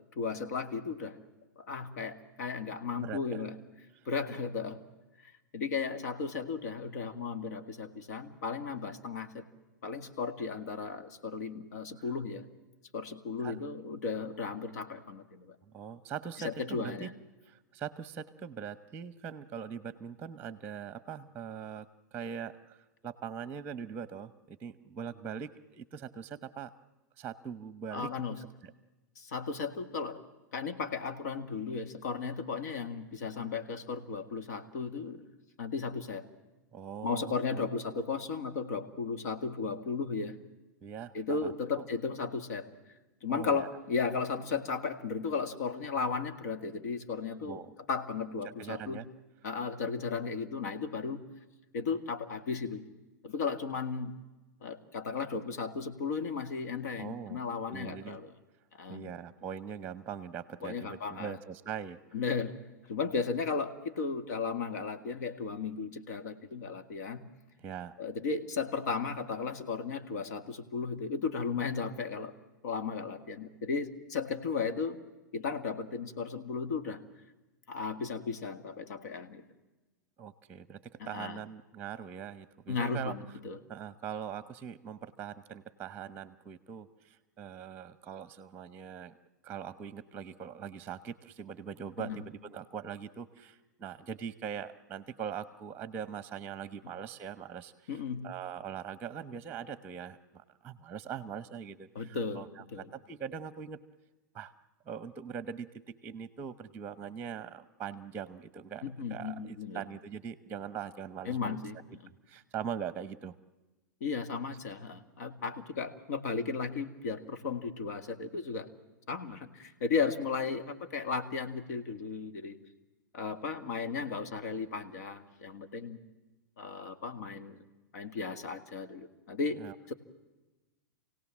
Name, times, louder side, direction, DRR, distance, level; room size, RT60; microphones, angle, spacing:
voice 1, 0.2-1.2 1.6-3.6 4.1-4.8 5.2-9.4 9.8-12.4 12.9-15.6 16.4-17.1 27.9-28.4 29.2-30.2 30.5-35.2 35.6-36.2 37.0-40.4 41.1-42.7 43.2-49.0 49.4-51.2 51.7-52.8 53.2-54.1 54.6-58.3 58.7-59.2 60.6-61.4 62.1-62.5 62.9-67.2 68.0-72.3 72.6-75.0 75.3-77.0 77.7-79.4 81.0-81.4 82.7-83.6 92.0-92.2 97.9-98.2 102.0-102.4 102.7-102.9 108.8-109.8 111.3-111.8 114.0-118.7 119.1-122.6 123.1-126.0 126.6-127.6 127.9-129.6 129.9-130.0, left 5 dB, 65° left, 9 dB, 2.0 m, -35 dB
voice 2, 3.0-3.4 11.9-12.1 13.4-13.6 15.7-17.1 17.4-26.7 27.2-28.1 28.6-28.7 36.7-37.6 40.8-41.9 43.3-43.7 47.5-47.7 48.6-49.0 57.0-57.4 57.7-58.2 58.9-62.0 67.6-67.9 80.2-83.2 83.7-89.1 89.4-103.8 104.3-104.5 104.9-108.8 109.1-111.6 111.9-113.3 129.6-129.7, right 7 dB, 20° right, 15 dB, 1.0 m, -42 dB
28.0 x 17.5 x 7.4 m, 1.1 s
hypercardioid pair, 110°, 10 cm